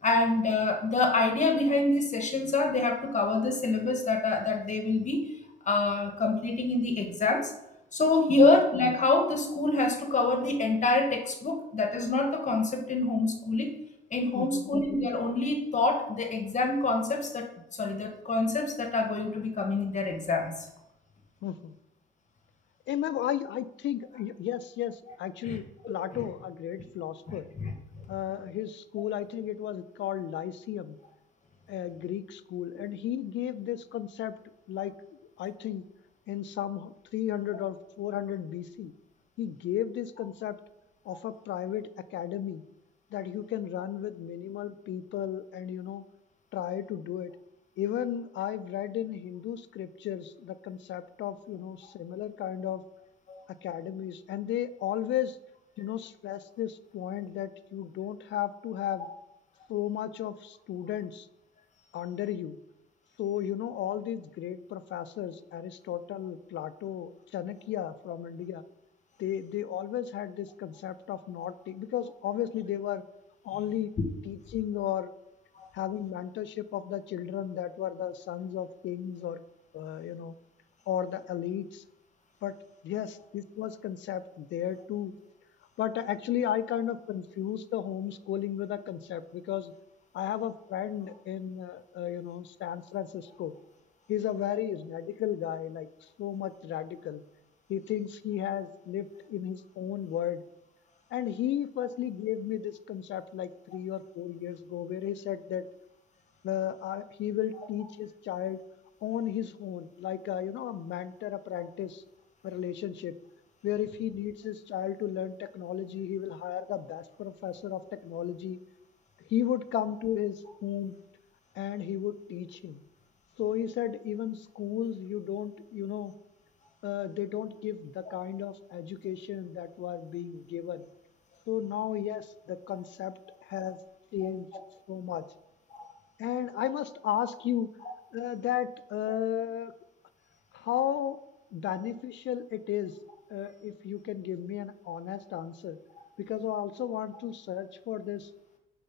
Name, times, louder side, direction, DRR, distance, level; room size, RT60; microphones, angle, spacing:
voice 1, 0.0-5.3 5.7-7.5 7.9-13.7 14.1-20.7 25.4-25.6 25.8-26.2 27.6-27.7 53.3-53.4 75.5-75.7 135.7-135.9, left 3 dB, 35° left, 5 dB, 0.9 m, -26 dB
voice 2, 14.3-14.7 21.4-21.8 22.9-27.5 28.1-31.0 31.7-34.3 34.7-34.9 35.4-35.8 36.3-38.9 39.4-40.6 41.1-42.6 43.1-46.0 46.5-47.3 47.8-52.8 53.5-55.4 55.8-59.1 59.7-61.3 61.9-62.6 63.2-68.6 69.2-73.0 73.4-73.9 74.3-75.1 75.7-79.4 79.7-80.3 80.9-81.8 82.4-82.6 82.8-85.1 85.8-89.7 90.1-93.5 94.1-95.9 96.2-97.2 97.7-100.4 101.1-105.7 106.4-108.6 109.0-112.0 112.4-113.2 113.6-118.6 119.3-121.0 121.5-122.8 123.4-126.1 126.8-130.9 131.5-133.1 133.4-133.8 134.1-134.5 134.9-135.2 136.2-137.7 138.1-139.7 140.5-141.2 141.5-142.9 143.3-145.8 146.2-148.3, left 11 dB, 65° left, 14 dB, 0.4 m, -34 dB
5.4 x 4.2 x 5.5 m, 0.89 s
cardioid pair, 90°, 20 cm